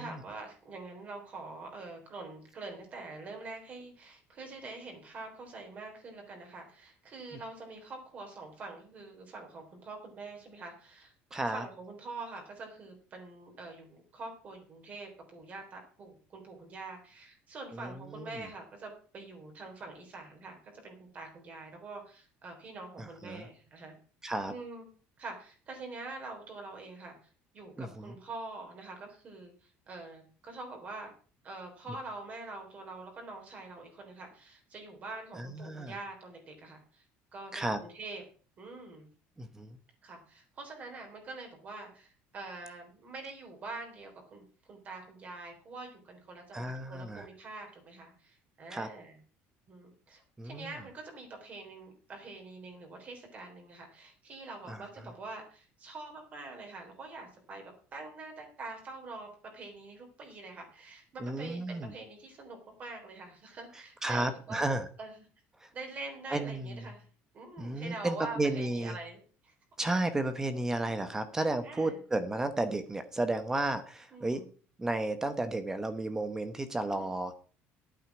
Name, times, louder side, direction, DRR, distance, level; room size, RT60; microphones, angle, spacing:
voice 1, 0.0-24.0 24.5-24.9 25.2-27.2 27.5-31.1 31.4-37.0 37.3-38.2 38.6-39.1 40.0-49.2 49.7-64.7 65.0-65.1 65.7-67.1 67.3-69.5 71.6-72.0 74.1-74.5 76.8-77.1, right 3 dB, 35° right, 3 dB, 3.6 m, -45 dB
voice 2, 11.3-11.6 17.7-18.5 23.0-23.5 24.2-24.5 27.8-28.1 35.4-35.9 37.5-37.8 39.4-39.8 46.5-47.3 48.7-48.9 50.4-50.7 54.7-54.8 61.2-61.9 64.0-64.9 65.6-65.7 66.3-66.8 67.6-69.0 69.8-74.4 74.8-77.3, right 2 dB, 10° right, 11 dB, 0.9 m, -33 dB
11.0 x 8.7 x 6.0 m, 0.41 s
cardioid pair, 150°, 5 cm